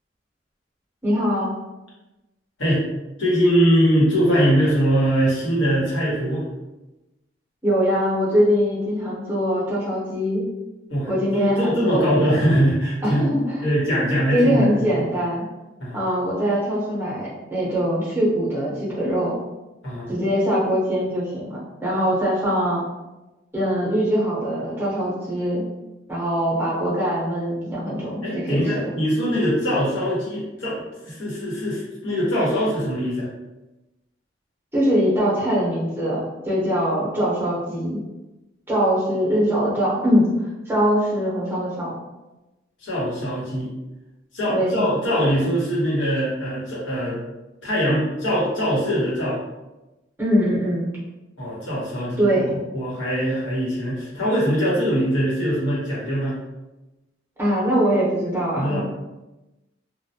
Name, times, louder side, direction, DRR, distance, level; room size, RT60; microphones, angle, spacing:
voice 1, 1.0-1.5 7.6-10.5 11.1-12.3 13.0-13.6 14.3-15.4 15.9-19.4 20.1-22.8 23.5-25.6 26.1-28.8 34.7-38.0 38.7-40.3 40.7-41.9 44.5-44.8 50.2-50.9 52.2-52.5 57.4-58.8, equal, 10° right, -8 dB, 0.7 m, -22 dB
voice 2, 3.2-6.5 10.9-13.3 13.6-14.9 15.8-16.0 19.8-20.1 28.2-33.3 42.8-43.7 44.3-47.2 47.6-49.4 51.4-56.4 58.5-58.8, equal, 85° left, -7 dB, 1.1 m, -22 dB
2.2 x 2.1 x 2.7 m, 1.0 s
head